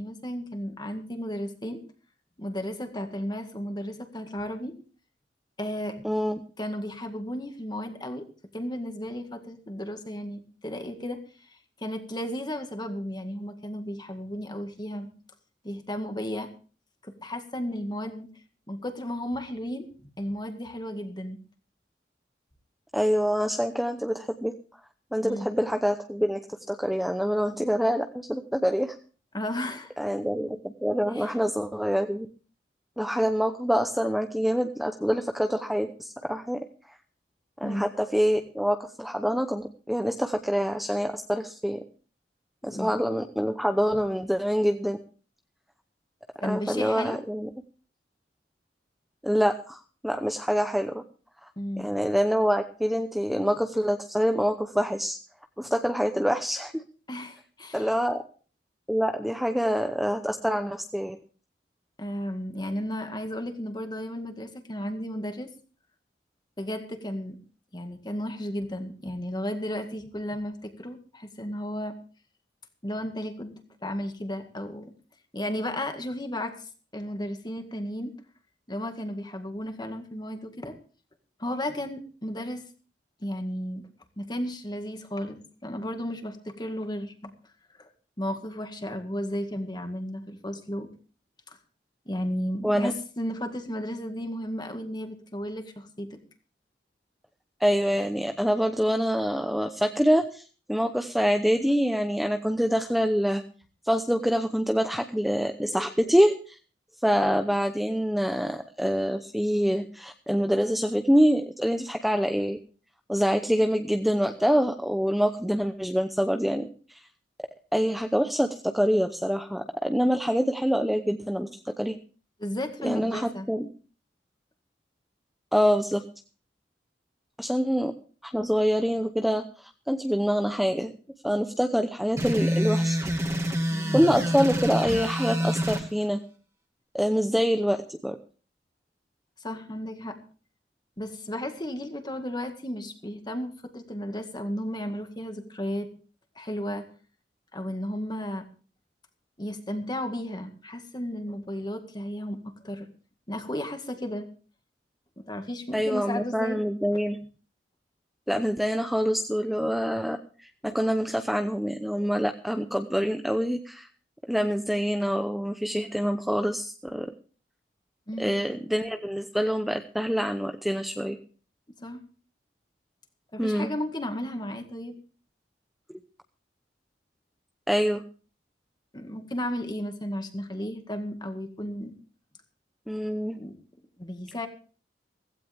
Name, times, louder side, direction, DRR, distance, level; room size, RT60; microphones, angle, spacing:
voice 1, 0.0-1.8 2.4-4.7 5.6-6.0 6.6-8.3 8.5-11.2 11.8-15.1 15.6-16.5 17.0-18.3 18.7-19.9 20.2-21.4 25.2-25.5 29.3-29.9 31.1-31.3 37.6-37.8 42.6-42.9 46.4-47.2 51.6-51.9 57.1-58.0 62.0-65.5 66.6-67.4 67.7-71.9 72.8-74.9 75.3-76.6 76.9-78.1 78.7-80.8 81.4-82.6 83.2-83.9 84.2-87.3 87.8-87.9 88.2-90.9 91.5-91.6 92.1-96.2 122.4-123.5 133.7-134.3 139.4-140.2 141.0-145.9 146.4-146.9 147.5-148.4 149.4-152.9 153.3-154.3 155.2-156.6 168.1-168.3 171.8-172.0 173.3-175.0 178.9-181.9 183.4-183.5 184.0-184.5, equal, 25° left, 6 dB, 1.9 m, -34 dB
voice 2, 6.0-6.4 22.9-24.5 25.1-26.4 26.7-29.0 30.0-32.3 33.0-36.6 37.6-41.8 42.6-45.0 46.4-47.5 49.2-51.0 51.8-55.2 55.6-56.8 57.7-58.2 58.9-61.2 92.6-92.9 97.6-103.4 103.8-106.6 107.0-112.6 113.1-117.0 117.7-121.9 122.8-123.7 125.5-126.0 127.4-127.9 128.2-130.9 131.2-133.0 133.9-136.2 136.9-138.2 155.7-157.2 158.3-163.9 164.3-167.1 168.2-171.2 173.4-173.7 177.7-178.0 182.9-183.4, equal, ahead, 6 dB, 0.7 m, -26 dB
sound 1, 132.2-135.8, equal, 15° right, 2.3 m, -27 dB
16.0 x 15.5 x 3.5 m, 0.38 s
head